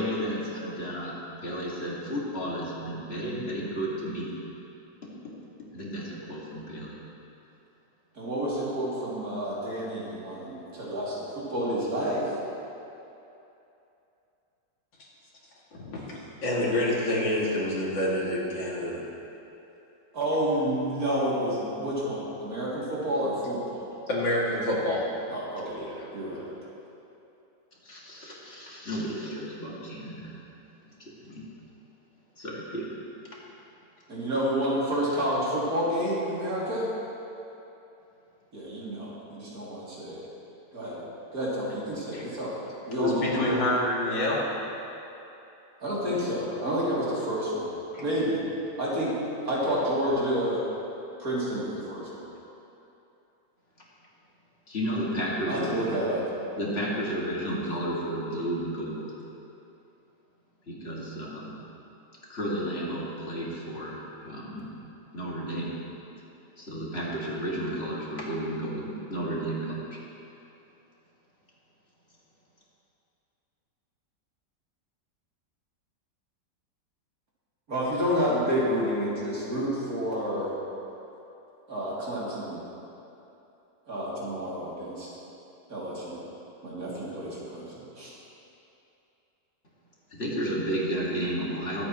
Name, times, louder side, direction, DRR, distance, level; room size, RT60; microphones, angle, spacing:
voice 1, 0.0-4.3 5.0-7.0 27.8-30.3 31.0-31.4 32.4-33.0 54.7-55.8 56.6-59.1 60.7-61.6 62.3-64.7 65.1-65.8 66.6-70.0 90.1-91.9, equal, 35° left, -5 dB, 2.2 m, -32 dB
voice 2, 8.1-12.3 20.1-23.9 25.3-26.6 34.1-36.9 38.5-40.2 40.7-41.0 41.3-43.5 45.8-47.7 48.0-48.4 48.8-49.2 49.4-50.6 51.2-52.2 55.5-56.2 77.7-80.5 81.7-82.6 83.9-85.1 85.7-86.2 86.6-88.1, equal, 55° right, -7 dB, 3.1 m, -29 dB
voice 3, 15.8-19.0 24.1-25.1 42.1-42.2 43.0-44.4 47.9-48.0, left 1 dB, 85° left, -6 dB, 3.0 m, -27 dB
23.0 x 8.6 x 3.1 m, 2.8 s
omnidirectional pair, 2.0 m